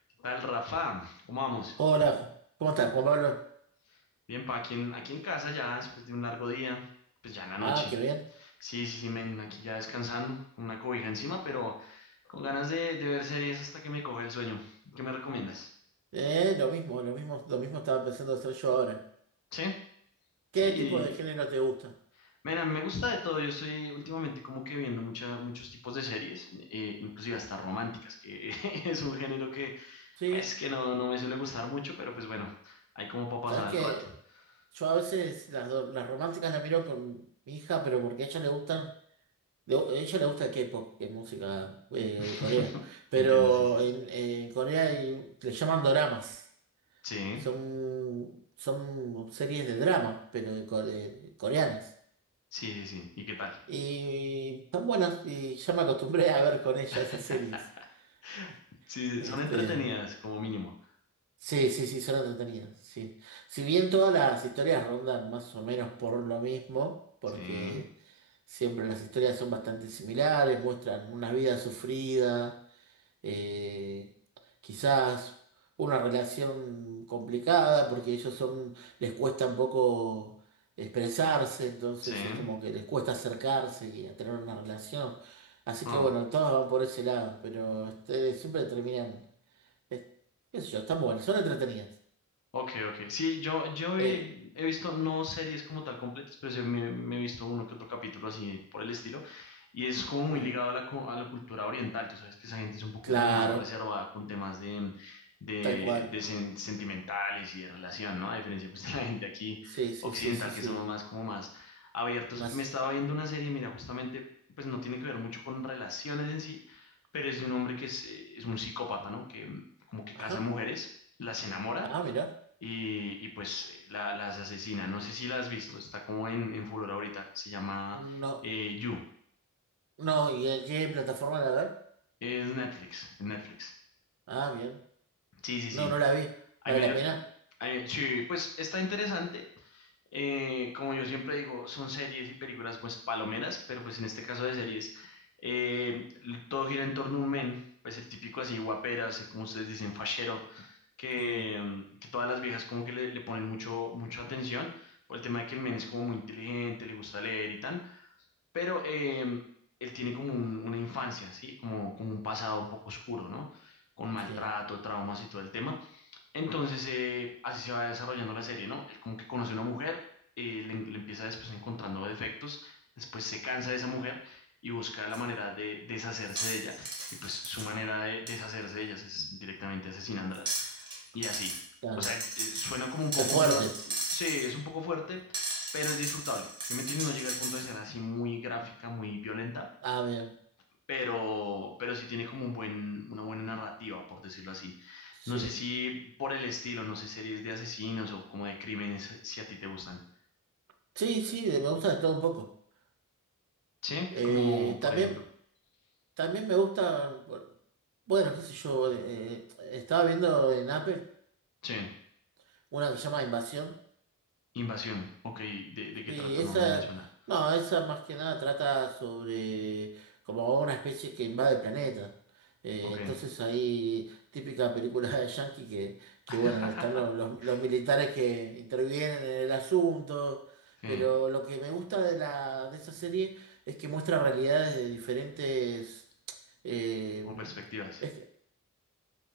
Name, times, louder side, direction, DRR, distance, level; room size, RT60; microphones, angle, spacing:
voice 1, 0.2-1.8 4.3-6.8 7.2-7.9 8.6-15.7 19.5-19.8 20.6-21.1 22.2-33.9 42.2-42.8 43.1-43.7 47.0-47.4 52.5-53.6 56.9-57.6 58.2-58.5 58.9-60.7 67.3-67.8 82.0-82.5 85.8-86.1 92.5-114.2 114.6-119.6 119.9-120.9 121.2-121.9 122.6-129.0 132.2-133.7 135.4-135.9 136.6-137.0 137.6-158.1 158.5-159.4 159.8-170.0 170.4-180.9 181.1-181.6 182.0-183.6 184.1-185.2 185.7-189.7 190.9-200.0 203.8-205.2 211.6-211.9 214.5-217.0 222.8-223.1 226.3-226.8 227.4-227.6 230.8-231.0 237.2-238.0, left 4 dB, 75° left, 4 dB, 0.4 m, -36 dB
voice 2, 1.8-2.3 2.6-3.4 7.6-8.2 16.1-19.0 20.5-21.9 30.2-30.5 33.5-34.0 34.7-38.9 39.7-42.7 43.1-46.4 47.4-51.8 53.7-57.6 59.2-59.9 61.4-67.0 67.2-67.9 68.5-72.5 73.2-74.1 74.6-75.3 75.8-80.3 80.8-89.2 89.9-90.0 90.5-91.9 94.0-94.2 100.3-100.5 103.0-103.6 105.6-106.1 109.8-110.4 110.6-110.8 112.4-112.5 120.2-120.4 121.9-122.3 127.9-128.4 130.0-131.7 134.3-134.8 135.7-136.3 136.7-137.2 151.2-151.4 164.3-164.4 181.8-182.1 183.2-183.7 189.8-190.3 195.2-195.5 201.0-202.5 204.1-205.2 206.2-207.4 208.1-211.0 212.7-213.8 216.1-216.9 217.3-222.1 222.6-230.4 230.9-236.0 236.6-237.5 238.0-238.2, right 5 dB, 80° right, 8 dB, 0.3 m, -30 dB
sound 1, 175.1-175.2 176.3-177.6 178.3-178.4 180.3-181.0 181.2-181.6 182.0-184.5 185.3-187.7, right 2 dB, 20° right, 0.5 m, -35 dB
2.4 x 2.1 x 3.0 m, 0.64 s
head